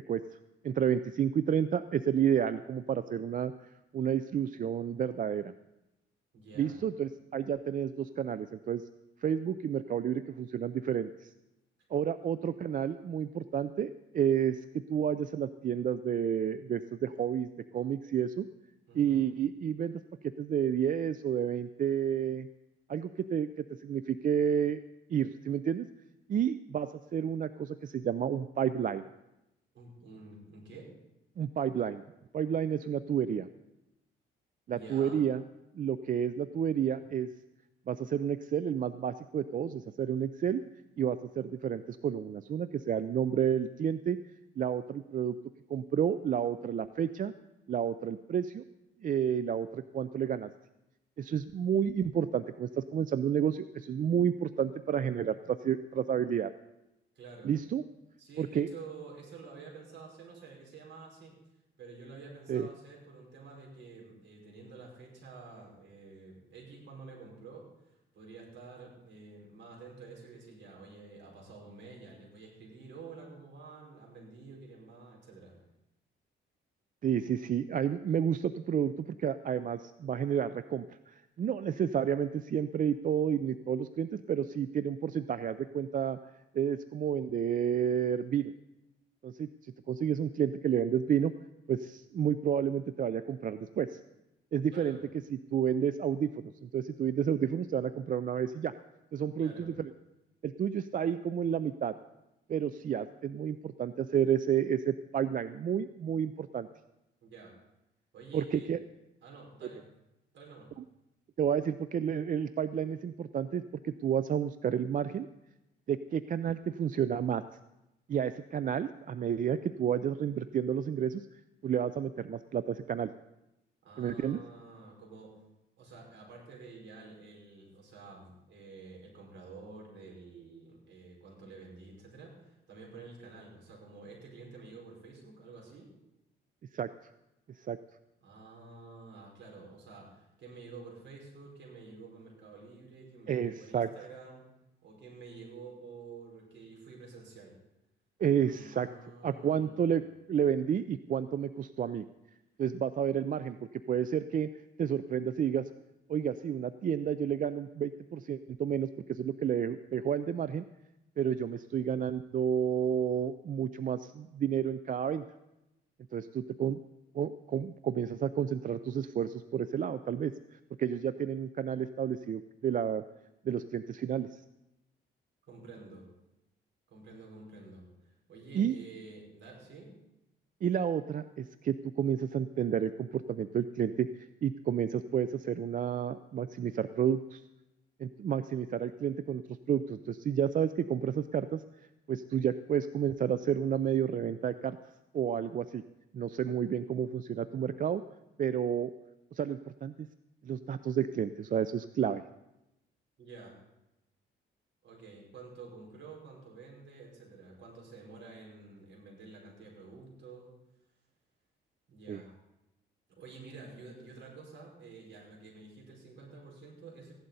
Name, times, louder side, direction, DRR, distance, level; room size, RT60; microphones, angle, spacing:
voice 1, 0.6-5.5 6.6-8.8 9.2-11.3 11.9-18.5 18.9-20.0 20.4-22.5 22.9-24.8 25.1-25.9 26.3-29.1 31.4-32.0 32.3-33.5 34.7-35.4 35.8-37.3 37.9-40.6 41.0-44.2 44.6-45.4 45.7-47.3 47.7-48.6 49.0-50.5 51.2-56.5 57.4-57.8 58.4-58.7 62.5-62.7 77.0-86.2 86.5-88.5 89.2-91.3 91.7-94.0 94.5-95.0 95.5-98.7 99.1-99.9 100.4-101.9 102.5-106.7 108.3-108.8 111.4-115.3 115.9-117.4 118.1-121.3 121.6-123.1 124.0-124.4 136.7-136.9 137.6-137.8 143.3-143.9 148.2-148.9 149.2-150.0 150.3-152.0 152.6-154.5 154.8-155.7 156.1-160.6 161.2-165.2 166.1-166.8 167.1-173.0 173.4-174.3 178.5-178.8 180.6-184.1 184.4-187.4 188.0-191.6 192.1-194.8 195.1-195.8 196.1-198.0 198.4-198.9 199.3-200.1 200.4-202.2 212.1-212.2, right 8 dB, 45° right, 13 dB, 0.4 m, -31 dB
voice 2, 6.3-6.8 18.9-19.2 29.7-30.9 34.7-35.3 57.1-57.5 58.2-61.3 61.8-75.6 94.7-95.0 99.4-99.7 107.2-107.5 108.1-108.7 109.2-109.9 110.3-110.7 123.8-125.4 125.8-135.9 138.2-144.5 144.8-147.5 148.3-150.0 175.5-176.0 176.9-180.0 203.2-203.5 204.8-210.5 211.9-212.3 213.1-217.1, right 4 dB, 65° right, -2 dB, 5.2 m, -50 dB
15.5 x 11.5 x 4.1 m, 0.91 s
cardioid pair, 90°, 20 cm